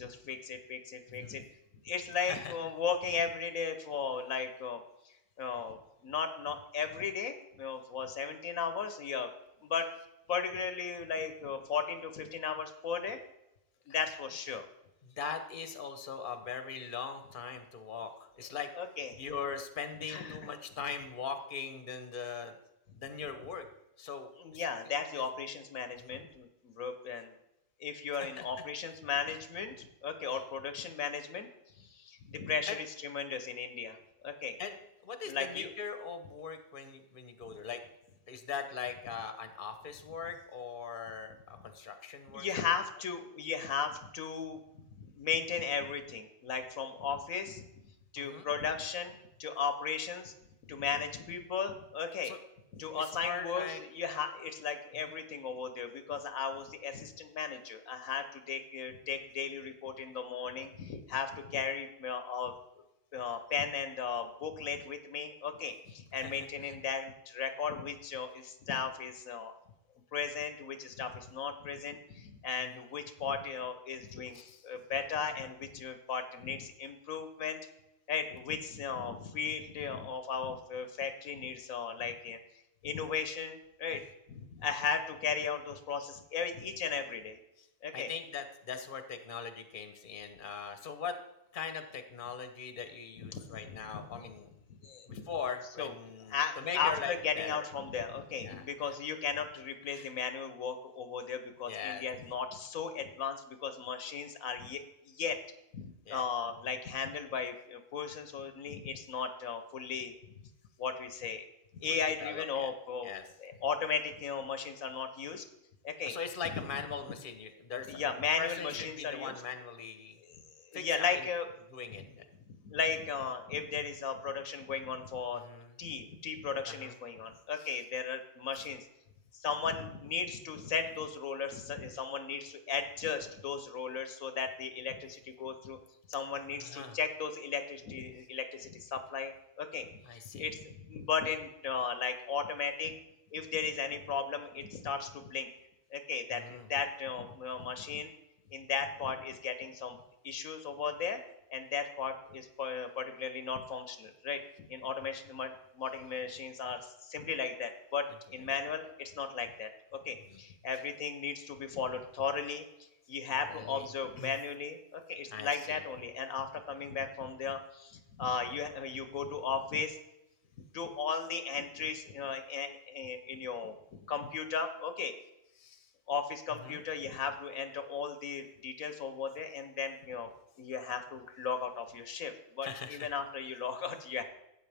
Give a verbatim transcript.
just fix it, fix it, fix it. It's like uh, working every day for like uh, uh, not not every day, you know, for seventeen hours, yeah, but particularly like uh, fourteen to fifteen hours per day, that's for sure. That is also a very long time to walk. It's like Okay. you're spending too much time walking than the than your work. So it's, Yeah, that's the it's operations management, bro. And if you are in operations management, okay, or production management, the pressure and is tremendous in India. Okay, and what is the like you, nature of work when you, when you go there? Like, is that like uh, an office work or a construction work you that you're have doing? to you have to maintain everything, like from office to Mm-hmm. production to operations to manage people. Okay, So to it's assign more works, like you have it's like everything over there, because I was the assistant manager. I had to take uh, take daily report in the morning, have to carry uh, a, uh, pen and uh, booklet with me, okay, and maintaining that record, which uh, staff is uh, present, which stuff is not present, and Mhm. which part, you know, is doing uh, better, and which uh, part needs improvement, right? Which uh, field uh, of our f- factory needs uh, like uh, innovation, right? I had to carry out those process every, each and every day. I Okay. think that's that's where technology comes in. Uh, so what kind of technology that you use right now? I mean, before So when a- to make your after life getting out better. from there, okay, Yeah, yeah, because you cannot replace the manual work over there, because yes, India is not so advanced, because machines are ye- yet yeah. uh, like handled by uh, persons only. It's not uh, fully, what we say, Fully AI driven, developed yet. or uh, Yes. automatic, you know, machines are not used. Okay. So it's like a manual machine. You, there's Yeah, a manual person should be machines are the one used. manually fix. Yeah, I like mean, uh, doing it. Yeah. like uh, if there is a production going on for Mm-hmm. tea tea production is Uh-huh. going on, okay, there are machines. Someone needs to set those rollers, so- someone needs to adjust those rollers so that the electricity goes through. Someone needs to Uh-huh. check those electricity electricity supply, okay. I see. It's but in uh, like automatic, if there is any problem, it starts to blink, okay, that Mm. that uh, uh, machine in that part is getting some issues over there, and that part is par- particularly not functional, right? In automation, mo- modding machines are simply like that, but Simply in like that. manual it's not like that, okay. Everything needs to be followed thoroughly. You have to Thoroughly. observe manually, okay, it's I like that see. only. And after coming back from there, uh, you ha- you go to office, do all the entries, you know, i- i- in your computer, okay. Office Mm-hmm. computer, you have to enter all the details over there, and then, you know, you have to log out of your shift. But even after you log out, you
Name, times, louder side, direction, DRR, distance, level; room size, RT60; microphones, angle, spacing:
voice 1, 0.0-1.4 1.8-4.8 5.4-9.3 9.6-9.9 10.3-13.2 13.9-14.6 18.8-19.2 20.1-20.5 24.4-27.3 27.8-31.5 31.8-34.0 34.2-34.6 35.3-35.7 42.3-44.6 45.0-47.6 48.1-50.3 50.7-52.3 52.7-62.5 63.1-69.5 70.1-77.6 78.1-82.4 82.8-84.0 84.3-87.4 87.8-88.1 93.2-94.3 94.8-95.3 95.8-95.9 96.3-105.4 105.7-110.1 110.8-111.4 111.8-113.1 113.4-115.4 115.8-116.2 116.6-116.7 117.9-119.3 120.2-120.4 120.7-121.5 122.5-125.4 125.8-128.8 129.4-135.8 136.1-142.9 143.3-145.5 145.9-148.1 148.5-150.0 150.2-151.2 151.5-158.1 158.3-162.6 163.1-170.0 170.7-173.7 174.1-175.1 176.1-180.3 180.6-184.2, left 6 dB, 90° left, 9 dB, 1.3 m, -36 dB
voice 2, 1.1-1.4 2.3-2.5 15.0-18.7 19.2-22.6 22.9-23.6 24.0-24.3 24.8-25.0 26.0-26.2 28.1-28.4 32.7-32.8 34.6-34.7 35.0-37.8 38.3-42.4 48.2-48.5 52.2-52.4 53.2-53.8 66.2-66.5 72.6-72.7 74.3-74.6 87.9-91.1 91.5-94.5 95.1-97.7 97.9-98.0 98.4-99.0 99.9-100.1 101.7-102.1 106.1-106.2 111.9-112.7 113.0-113.3 116.1-118.0 118.4-120.2 120.7-121.2 121.7-122.0 125.3-125.7 126.7-126.9 127.6-127.7 136.6-137.0 140.1-140.5 146.3-146.7 160.3-160.4 163.4-163.9 164.2-164.3 165.3-165.8 175.6-175.9 176.6-176.8 182.6-183.1, left 6 dB, 45° left, 8 dB, 1.0 m, -41 dB
12.5 x 8.5 x 3.4 m, 0.89 s
omnidirectional pair, 1.4 m